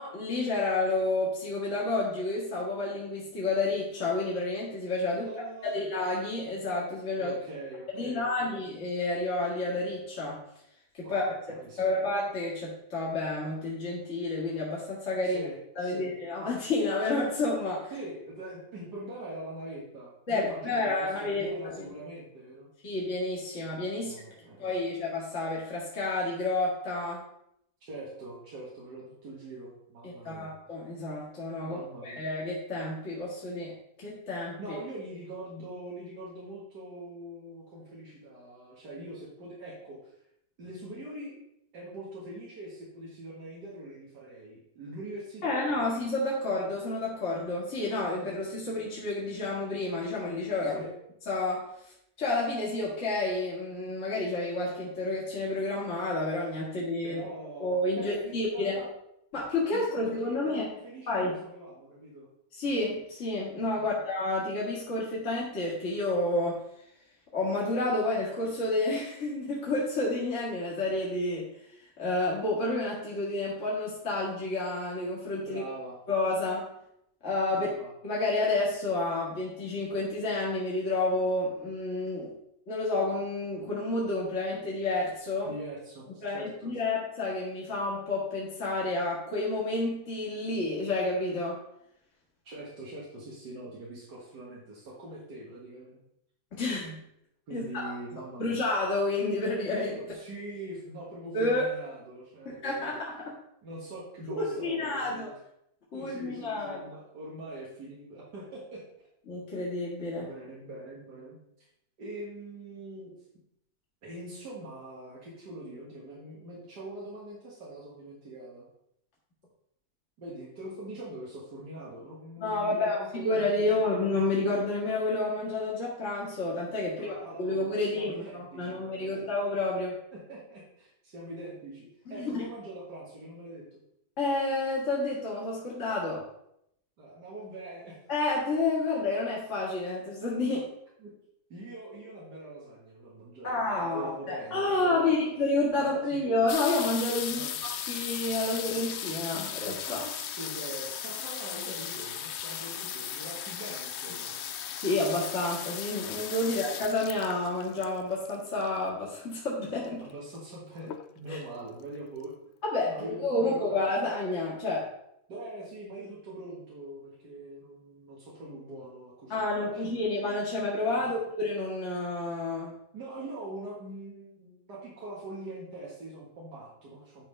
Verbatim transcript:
Lì c'era lo psicopedagogico, io stavo proprio al linguistico ad Ariccia, quindi praticamente si faceva tutta la via dei laghi, esatto, si faceva tutta Ok, la via dei laghi e arrivava lì ad Ariccia, che poi c'è tutta quella parte che c'è tutta, vabbè, Montegentile, quindi abbastanza carina sì, da sì. vedere la mattina, però insomma, Sì, beh, il problema era la navetta. Io eh, però facevo, era una sì, navetta, pioveva sì. sicuramente, vero? Sì, pienissima, pienissima, perché Ok. poi cioè, passava per Frascati, Grotta. Certo, certo, faceva tutto il giro. Mamma mia, Esatto, esatto, no, mamma comunque mia. eh, che tempi, posso dire, che No, tempi. io li ricordo, li ricordo molto con felicità. Cioè, io se potevo... Ecco, le superiori ero molto felice e se potessi tornare indietro le rifarei. Eh L'università no, sì, no. sono d'accordo, sono d'accordo. Sì, no, per lo stesso principio che dicevamo prima, diciamo il liceo era Sì, abbastanza... Cioè alla fine sì, ok, mh, magari c'avevi qualche interrogazione programmata, però niente di troppo però... Eh, ingestibile. guarda, Ma più che altro nonostante secondo eravamo me... felici ce la Vai. sapevamo, capito? Sì, sì, no, Eh, guarda, ti capisco perfettamente perché io ho maturato poi nel corso, de- nel corso degli anni una serie di, eh, boh, proprio un'attitudine un po' nostalgica nei confronti di brava, questa cosa, eh, perché brava. magari adesso a venticinque ventisei anni mi ritrovo, mh, non lo so, con, con un mood completamente diverso, Diverso, completamente certo. diversa che mi fa un po' pensare a quei momenti lì, cioè, capito? Certo, certo, sì, sì, no, ti capisco assolutamente. Sto come te, praticamente. Quindi, Esatto, mamma mia. bruciato quindi praticamente. Sì, no, proprio Eh. fulminato, cioè, capito? Non so che- dove sto, Fulminato, praticamente. Sì, sì, sì, sì, fulminato. ormai, ormai è finita. Incredibile. Bene, bene, bene. Ehm, E, insomma, che ti volevo dire? Oddio, mi- mi- c'avevo una domanda in testa, me la sono dimenticata. Vedi, te lo sto dicendo che sono fulminato, non, No, non mi vabbè, ricordo ma figurati, assolutamente io niente. non mi ricordo nemmeno quello che ho mangiato già a pranzo, tant'è che prima Ah, volevo pure siamo dirlo, ma identici, non mi ricordavo proprio. siamo identici. Eh, cosa hai mangiato a pranzo che non me l'hai detto? Eh, ti ho detto, mi sono scordato. Ah, no, va bene. Eh, te- guarda che non è facile, te sto a dire. Io, io una bella lasagna me l'ho mangiata, bella Ah, vabbè. potente, Ah, vedi, mi sono ricordata pure io. sì. No, io ho mangiato gli Eh, gnocchi alla fiorentina, in realtà. super. Ah, hai capito, non siamo tutti, siamo rimasti bene, insomma. Sì, abbastanza, sì, devo dire, a casa mia mangiamo abbastanza, abbastanza bene. Abbastanza bene, meno male, bravi a voi. Vabbè, No, che tu io, comunque con io... la lasagna, cioè, Eh sì, ma io tutto pronto perché non, non so proprio buono a ah, non cucinare. cucini, ma non ci hai mai provato No, oppure non... eh, no, io ho una, una piccola follia in testa, io sono un po' matto, c'ho un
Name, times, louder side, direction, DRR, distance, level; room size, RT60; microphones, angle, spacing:
voice 1, 0.0-5.3 5.6-7.4 7.9-10.4 11.0-11.2 11.8-15.5 15.8-17.9 20.3-21.8 22.8-24.1 24.6-27.2 30.0-33.7 34.0-34.8 45.4-50.8 51.3-51.7 52.2-57.2 57.6-58.7 59.3-60.7 61.1-61.4 62.5-66.6 67.3-71.4 72.0-75.6 76.1-76.7 77.2-77.7 78.0-82.3 82.7-85.5 86.2-91.6 96.5-97.0 97.5-97.8 98.4-100.0 101.3-101.7 102.5-103.1 104.3-105.3 105.9-106.8 109.3-110.3 122.4-130.0 132.1-132.4 134.2-136.2 138.1-140.7 143.4-150.0 154.8-160.0 161.3-161.4 162.6-164.9 169.3-172.7, left 2 dB, 50° left, -5 dB, 2.0 m, -30 dB
voice 2, 5.1-5.8 7.2-8.6 11.0-12.0 15.2-16.1 17.9-22.7 24.0-24.9 27.8-30.5 31.6-32.2 34.6-40.2 40.6-41.4 41.7-45.9 50.6-50.9 57.0-58.9 59.7-62.3 63.8-64.0 75.4-76.0 77.5-77.9 85.4-86.7 92.4-96.0 97.5-98.6 100.1-102.9 103.6-105.3 105.9-109.1 110.2-111.7 112.0-113.1 114.0-118.7 120.2-123.6 124.0-124.1 126.8-129.4 130.1-133.8 137.0-138.0 141.0-141.1 141.5-145.4 146.1-146.5 147.3-147.6 149.8-154.3 156.5-156.6 160.0-160.9 161.2-162.3 162.9-163.8 165.3-170.1 170.9-171.2 172.9-177.3, right 1 dB, 85° right, -5 dB, 2.2 m, -43 dB
sound 1, 146.5-159.0 159.8-159.9 160.1-160.5 160.8-161.4 161.9-162.0 162.2-162.3, left 9 dB, 75° left, 0.6 m, -37 dB
9.8 x 5.5 x 3.3 m, 0.76 s
omnidirectional pair, 1.7 m